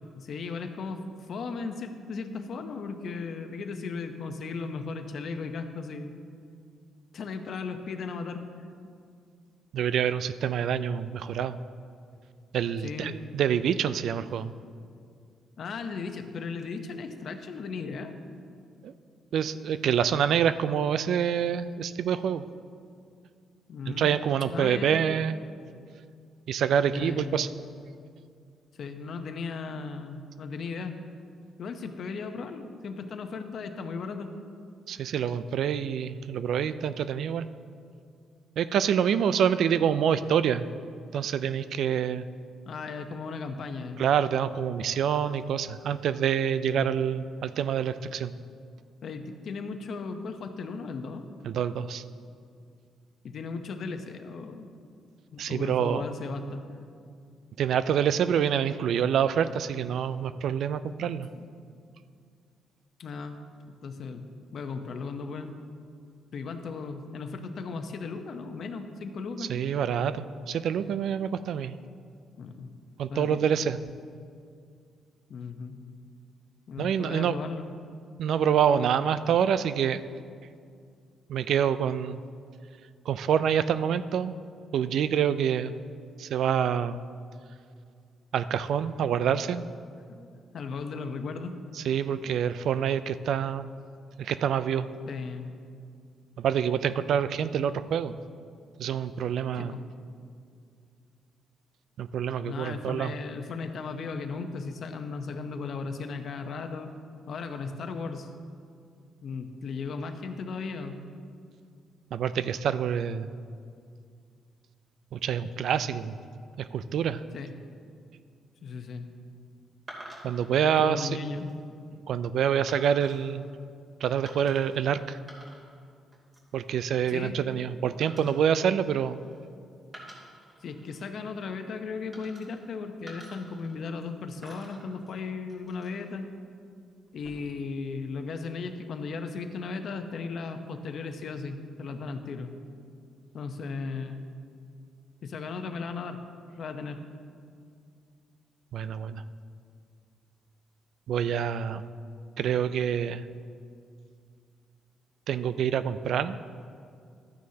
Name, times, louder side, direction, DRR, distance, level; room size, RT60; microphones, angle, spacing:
voice 1, 0.1-6.2 7.1-8.5 12.8-13.2 15.6-18.1 23.7-24.2 24.5-25.0 26.8-27.5 28.8-31.0 31.6-34.3 42.7-44.0 46.7-46.9 49.0-51.3 53.2-54.7 55.3-56.6 61.3-61.5 63.0-63.4 63.7-65.5 66.3-69.5 72.4-72.7 73.1-73.4 75.3-75.8 76.7-77.7 90.2-91.6 95.1-95.5 99.6-99.8 102.5-106.9 107.3-108.3 109.2-111.0 117.3-117.5 118.6-119.1 120.6-121.5 127.1-127.4 130.6-136.3 137.1-142.5 143.3-144.3 145.2-146.2 146.6-147.0, left 4 dB, 60° left, 7 dB, 0.8 m, -36 dB
voice 2, 9.7-11.6 12.5-14.5 18.8-18.9 19.3-22.4 23.9-25.4 26.5-27.5 34.9-37.5 38.6-40.6 41.1-42.2 44.0-48.3 51.4-52.0 55.4-56.0 57.6-61.3 69.4-71.8 73.0-73.8 76.8-77.3 78.2-80.0 81.3-82.2 83.1-84.4 84.7-85.7 86.2-87.0 88.3-89.6 91.8-93.7 94.2-94.9 96.4-98.2 98.8-99.8 102.0-103.1 112.1-113.3 115.1-116.1 116.6-117.2 120.2-121.2 122.1-123.5 124.0-125.2 126.5-129.2 148.7-149.2 151.1-151.9 152.4-153.2 155.3-156.4, right 8 dB, 70° right, 14 dB, 0.3 m, -26 dB
sound 1, 119.9-120.5 121.2-121.6 122.7-123.3 124.3-124.8 125.1-125.8 126.1-126.6 128.0-129.5 129.8-131.1 132.1-132.7 133.1-134.1 134.4-136.1 137.1-137.7, right 1 dB, 25° right, 2.6 m, -49 dB
12.5 x 9.3 x 2.8 m, 2.3 s
cardioid pair, 90°, 0 cm